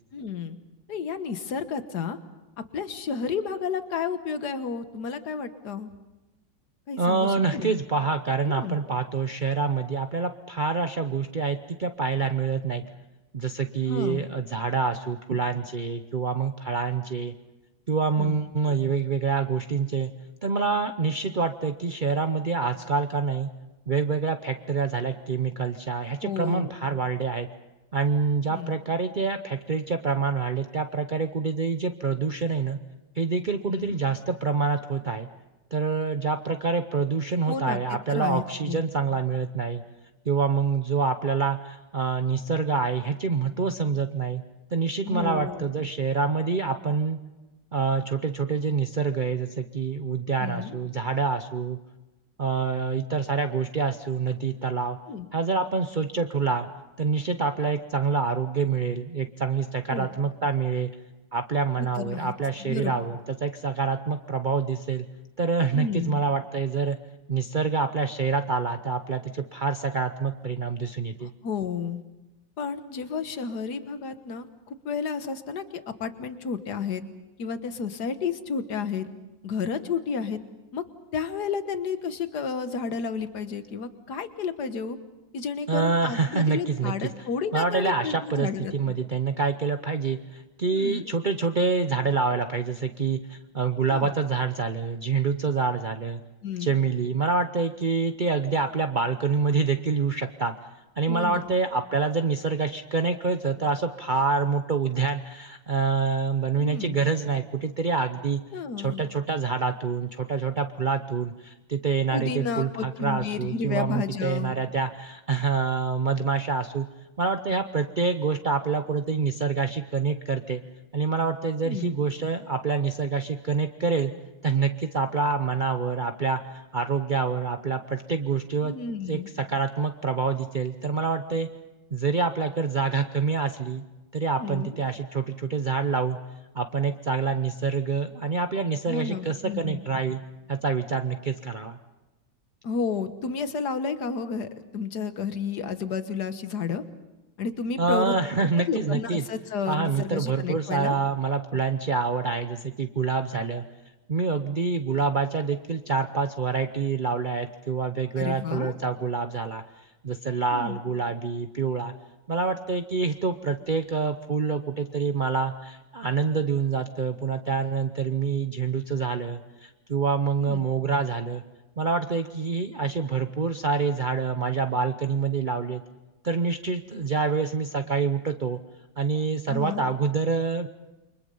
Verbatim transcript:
हं. तर या निसर्गाचा आपल्या शहरी भागाला काय उपयोग आहे हो? तुम्हाला काय वाटतं? काही अ, सांगू शकाल? नक्कीच पहा, कारण हं. आपण पाहतो शहरामध्ये आपल्याला फार अशा गोष्टी आहेत की त्या पाहायला मिळत नाहीत. जसं की हां. अ, झाडं असू फुलांचे किंवा मग फळांचे किंवा हं. मग वेगवेगळ्या गोष्टींचे. तर मला निश्चित वाटतं की शहरामध्ये आजकाल का नाही वेगवेगळ्या फॅक्टऱ्या झाल्या केमिकलच्या, ह्याचे प्रमाण हो. फार वाढले आहेत. आणि ज्या हं. प्रकारे त्या फॅक्टरीचे प्रमाण वाढले, त्याप्रकारे कुठेतरी जे प्रदूषण आहे ना, हे देखील कुठेतरी जास्त प्रमाणात होत आहे. तर अ, ज्या प्रकारे प्रदूषण हो होत ना, आहे, ते तर आपल्याला आहेच. हो. ऑक्सिजन चांगला मिळत नाही किंवा मग जो आपल्याला अ, निसर्ग आहे ह्याचे महत्त्व समजत नाही. तर निश्चित मला हो. वाटतं जर शहरामध्ये आपण अ, छोटे-छोटे जे निसर्ग आहे जसं की उद्यान हं. असू, झाडं असू, अ, इतर साऱ्या गोष्टी असू, नदी, तलाव हं. हा जर आपण स्वच्छ ठेवला, तर निश्चित आपल्याला एक चांगलं आरोग्य मिळेल, एक चांगली हो. सकारात्मकता मिळेल. आपल्या ते तर मनावर, आपल्या आहेच. बरोबर. शरीरावर त्याचा एक सकारात्मक प्रभाव दिसेल. तर अ, नक्कीच हं. मला वाटतंय जर निसर्ग आपल्या शरीरात आला, तर आपल्याला त्याचे फार सकारात्मक परिणाम दिसून येतील. हो. पण जेव्हा शहरी भागात ना, खूप वेळेला असं असतं ना, की अपार्टमेंट छोट्या आहेत किंवा त्या सोसायटीज छोट्या आहेत, घरं छोटी आहेत. मग त्यावेळेला त्यांनी कशी क झाडं लावली पाहिजे किंवा काय केलं पाहिजे हो, की अ, जेणेकरून आजूबाजूला नक्कीच, झाडं नक्कीच. थोडी मला ना वाटलं थोडी अशा तरी झाडं राहतील? परिस्थितीमध्ये त्यांनी काय केलं पाहिजे, की हं. छोटे-छोटे झाडं लावायला पाहिजे. जसं की अ, हां. गुलाबाचं झाड झालं, झेंडूचं झाड झालं, हं. चमेली. मला वाटतंय की ते अगदी आपल्या बाल्कनीमध्ये देखील येऊ शकतात. आणि हो मला ना. वाटतंय आपल्याला जर निसर्गाशी कनेक्ट व्हायचं तर असं फार मोठं उद्यान अ, बनविण्याची हं. गरज नाही. कुठेतरी अगदी हां. छोट्या-छोट्या झाडातून, छोट्या-छोट्या फुलातून, तिथे येणारे ते पुदिना, फुलपाखरं कोथिंबीर, असू हिरव्या किंवा मग तिथे भाज्या. येणाऱ्या त्या अ, मधमाशा असू. मला वाटतं ह्या प्रत्येक गोष्ट आपल्याला कुठेतरी निसर्गाशी कनेक्ट करते आणि मला वाटतं जर हं. ही गोष्ट आपल्या निसर्गाशी कनेक्ट करेल, तर नक्कीच आपल्या मनावर, आपल्या आरोग्यावर, आपल्या प्रत्येक गोष्टीवर हं. एक सकारात्मक प्रभाव दिसेल. तर मला वाटतंय जरी आपल्याकडे जागा कमी असली, तरी आपण हं. तिथे असे छोटे-छोटे झाड लावून आपण एक चांगला निसर्ग आणि आपल्या हो निसर्गाशी ना. कसं हं. कनेक्ट राहील, ह्याचा विचार नक्कीच करावा. हो. तुम्ही असं लावलंय का हो घ तुमच्या घरी आजूबाजूला अशी झाडं? आणि तुम्ही अ, प्रवृत्त करतात नक्कीच, लोकांना नक्कीच. असंच अ, पहा मी तर निसर्गाशी भरपूर कनेक्ट व्हायला? सारा मला फुलांची आवड आहे. जसं की गुलाब झालं. मी अगदी गुलाबाच्या देखील चार पाच व्हरायटी लावल्या आहेत किंवा अरे वेगवेगळ्या वाह! कलरचा गुलाब झाला. जसं लाल, हं. गुलाबी, पिवळा. मला वाटतंय की तो प्रत्येक अ, फूल कुठेतरी मला आनंद देऊन जातं. पुन्हा त्यानंतर मी झेंडूचं झालं किंवा मग हं. मोगरा झालं. मला वाटतंय की असे भरपूर सारे झाडं माझ्या बाल्कनीमध्ये लावलेत. तर निश्चित ज्यावेळेस मी सकाळी उठतो आणि सर्वात हां. अगोदर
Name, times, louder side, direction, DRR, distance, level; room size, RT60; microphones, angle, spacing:
voice 1, 0.1-0.6 0.9-2.2 2.6-5.9 6.9-7.7 8.4-8.7 13.9-14.2 18.2-18.4 26.2-26.8 28.5-28.8 33.7-34.0 37.5-38.8 45.0-45.9 50.4-50.8 55.1-55.3 59.9-60.1 61.8-62.3 62.6-62.9 65.7-66.2 71.2-72.0 72.6-77.0 77.4-79.1 79.4-80.4 80.7-80.9 81.1-85.0 85.3-88.9 90.7-91.1 93.9-94.1 96.4-96.8 101.1-101.5 106.6-107.0 108.5-109.1 112.1-114.5 121.6-121.9 128.6-129.3 134.4-134.8 138.9-139.8 142.6-146.8 147.4-148.1 148.4-151.0 158.2-158.7 160.5-160.8 170.4-170.7 179.5-179.9, left 6 dB, 55° left, 9 dB, 1.8 m, -31 dB
voice 2, 7.0-12.8 13.3-17.3 17.9-20.1 20.4-23.5 23.9-27.5 27.9-32.8 33.1-35.3 35.7-39.8 40.3-44.4 44.7-47.2 47.7-51.8 52.4-55.0 55.3-56.7 57.0-60.9 61.3-65.1 65.4-67.0 67.3-71.3 85.7-86.9 87.5-96.2 96.6-100.5 101.0-108.4 108.8-116.9 117.2-120.6 120.9-124.1 124.4-128.7 129.1-131.5 131.9-133.8 134.1-136.2 136.5-140.2 140.5-141.8 147.8-149.2 149.7-153.6 154.1-159.6 160.0-161.9 162.3-171.4 171.8-175.8 176.2-178.6 179.0-180.7, right 5 dB, 65° right, 7 dB, 0.4 m, -26 dB
29.0 x 24.0 x 5.5 m, 1.1 s
omnidirectional pair, 2.1 m